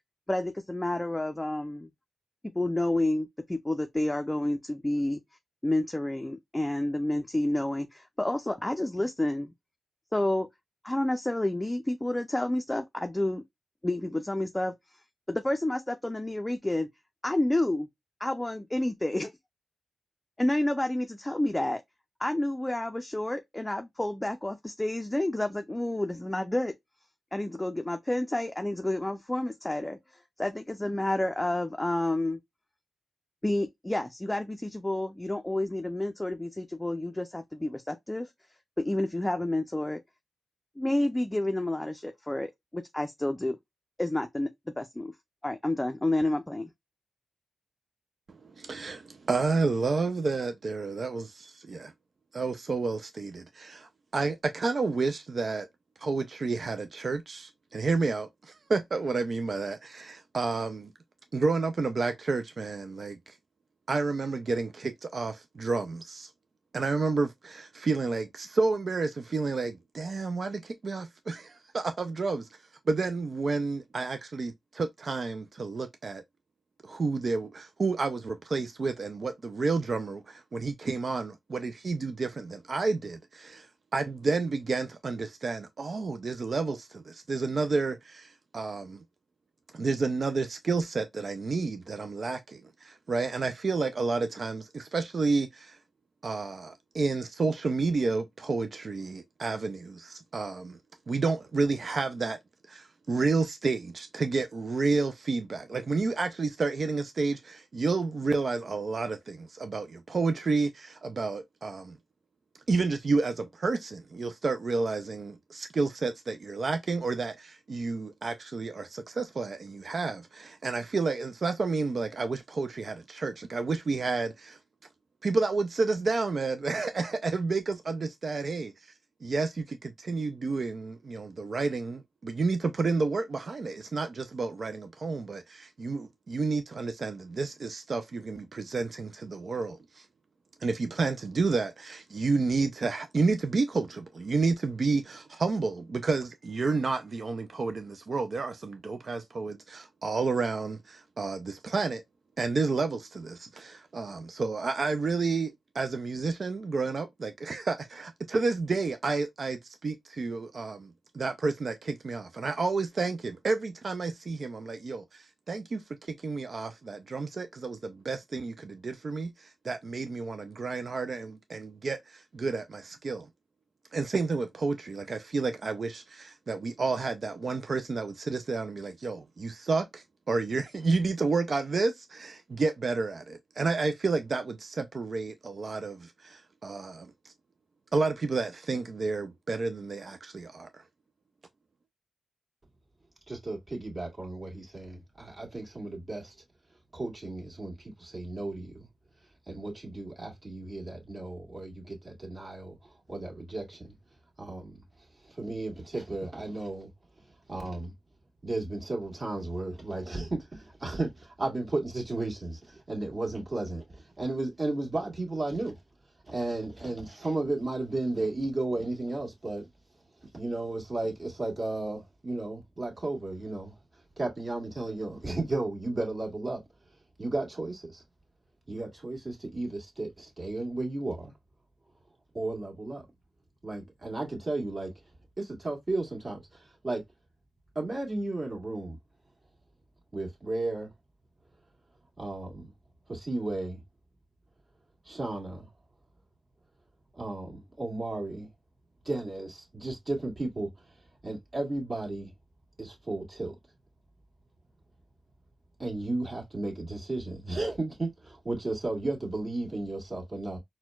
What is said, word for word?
But I think it's a matter of um, people knowing the people that they are going to be mentoring and the mentee knowing. But also, I just listen. So I don't necessarily need people to tell me stuff. I do need people to tell me stuff. But the first time I stepped on the Nuyorican, I knew I wasn't anything. And now ain't nobody need to tell me that. I knew where I was short, and I pulled back off the stage then because I was like, ooh, this is not good. I need to go get my pen tight. I need to go get my performance tighter. So I think it's a matter of um, being, yes, you got to be teachable. You don't always need a mentor to be teachable. You just have to be receptive. But even if you have a mentor, maybe giving them a lot of shit for it, which I still do, is not the, the best move. All right, I'm done. I'm landing my plane. I love that, Dara. That was, yeah, that was so well stated. I, I kind of wish that poetry had a church. And hear me out, what I mean by that. Um, growing up in a black church, man, like, I remember getting kicked off drums. And I remember feeling like so embarrassed and feeling like, damn, why'd they kick me off, off drums? But then when I actually took time to look at who they who I was replaced with and what the real drummer, when he came on, what did he do different than I did? I then began to understand, oh, there's levels to this. There's another um there's another skill set that I need that I'm lacking, right? And I feel like a lot of times, especially uh, in social media poetry avenues, um, we don't really have that real stage to get real feedback. Like when you actually start hitting a stage, you'll realize a lot of things about your poetry, about um, even just you as a person. You'll start realizing skill sets that you're lacking or that you actually are successful at and you have. And I feel like, and so that's what I mean, like, I wish poetry had a church. Like, I wish we had people that would sit us down, man, and make us understand, hey, yes, you can continue doing, you know, the writing, but you need to put in the work behind it. It's not just about writing a poem, but you you need to understand that this is stuff you're going to be presenting to the world. And if you plan to do that, you need to you need to be coachable. You need to be humble because you're not the only poet in this world. There are some dope ass poets all around uh, this planet, and there's levels to this. Um, so I, I really, as a musician growing up, like to this day, I I speak to um, that person that kicked me off, and I always thank him every time I see him. I'm like, yo, thank you for kicking me off that drum set because that was the best thing you could have did for me. That made me want to grind harder and, and get good at my skill. And same thing with poetry. Like, I feel like I wish that we all had that one person that would sit us down and be like, yo, you suck, or you're, you need to work on this, get better at it. And I, I feel like that would separate a lot of uh, a lot of people that think they're better than they actually are. Just to piggyback on what he's saying, I, I think some of the best coaching is when people say no to you. And what you do after you hear that no, or you get that denial or that rejection. Um, for me in particular, I know um, there's been several times where, like, I've been put in situations and it wasn't pleasant, and it was and it was by people I knew, and and some of it might have been their ego or anything else, but you know, it's like it's like uh, you know, Black Clover, you know, Captain Yami telling you, yo, you better level up. You got choices. You got choices to either stay, stay where you are or level up. Like, and I can tell you, like, it's a tough field sometimes. Like, imagine you're in a room with Rare, um, Fasiwe, Shauna, um, Omari, Dennis, just different people, and everybody is full tilt. And you have to make a decision with yourself. You have to believe in yourself enough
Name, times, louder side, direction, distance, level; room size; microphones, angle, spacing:
voice 1, 0.3-1.9 2.4-5.2 5.6-9.5 10.1-10.5 10.8-13.4 13.8-14.7 15.3-16.9 17.2-17.9 18.2-19.3 20.4-21.8 22.2-26.7 27.3-32.4 33.4-38.3 38.8-40.0 40.8-43.6 44.0-44.5 44.8-45.1 45.4-46.7, left 1 dB, 15° left, 0.4 m, -29 dB
voice 2, 48.3-51.9 52.3-55.7 56.0-60.9 61.3-63.4 63.9-66.3 66.7-72.6 72.9-76.2 76.8-89.0 89.7-95.8 96.2-100.8 101.1-102.4 102.7-112.0 112.7-124.6 125.2-128.9 129.2-140.1 140.6-152.0 152.4-173.3 173.9-187.3 187.9-190.8, right 4 dB, 60° right, 0.4 m, -30 dB
voice 3, 193.3-196.3 196.9-198.9 199.5-202.8 203.1-204.0 204.4-204.8 205.3-206.9 207.5-207.9 208.4-215.8 216.2-219.7 220.3-223.7 224.2-226.6 227.2-228.0 228.7-231.3 232.3-233.0 233.6-234.9 235.4-237.0 237.7-239.0 240.1-240.9 242.2-242.7 243.1-243.8 245.0-245.7 247.1-248.5 249.0-250.7 251.2-252.3 252.8-253.5 255.8-260.6, right 2 dB, 45° right, 1.6 m, -34 dB
4.2 x 2.2 x 2.2 m
cardioid pair, 45°, 0 cm